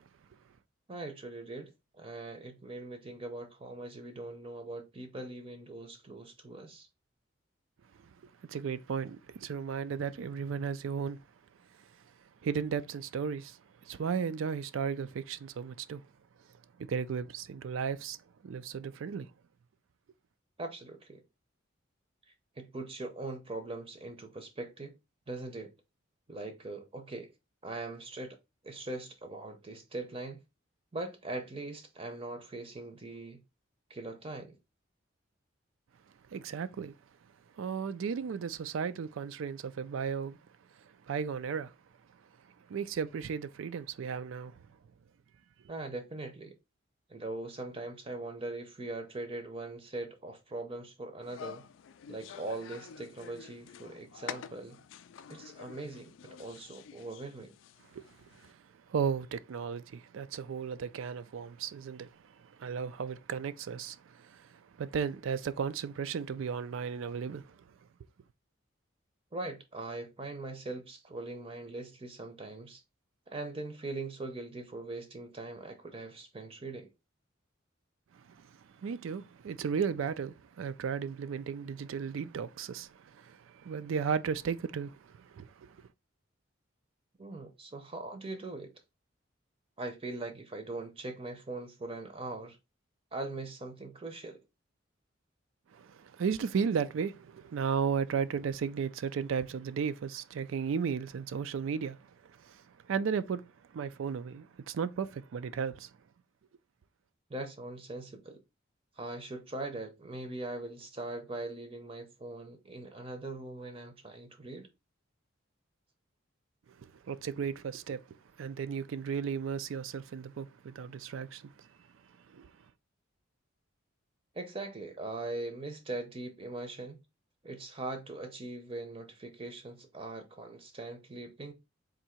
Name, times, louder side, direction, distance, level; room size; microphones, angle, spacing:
voice 1, 0.9-6.9 20.6-21.2 22.6-24.9 25.3-25.7 26.3-27.3 27.6-28.4 28.6-30.4 30.9-33.4 33.9-34.6 45.7-46.6 47.1-51.7 52.1-54.8 55.3-57.5 69.3-72.8 73.3-76.9 87.2-88.7 89.8-92.6 93.1-94.4 107.3-108.4 109.0-114.7 124.3-127.0 127.4-131.5, right 2 dB, 25° right, 0.6 m, -41 dB
voice 2, 8.5-11.2 12.4-13.6 13.8-16.0 16.8-18.2 18.4-19.3 36.3-36.9 37.6-40.4 41.1-41.7 42.7-44.6 57.9-58.5 58.9-62.1 62.4-67.5 78.3-78.4 78.8-85.8 95.7-102.0 102.4-102.6 102.9-105.9 116.8-121.7 122.3-122.5, right 6 dB, 75° right, 0.4 m, -35 dB
sound 1, 51.2-58.5, left 7 dB, 70° left, 0.3 m, -48 dB
3.8 x 2.7 x 4.3 m
head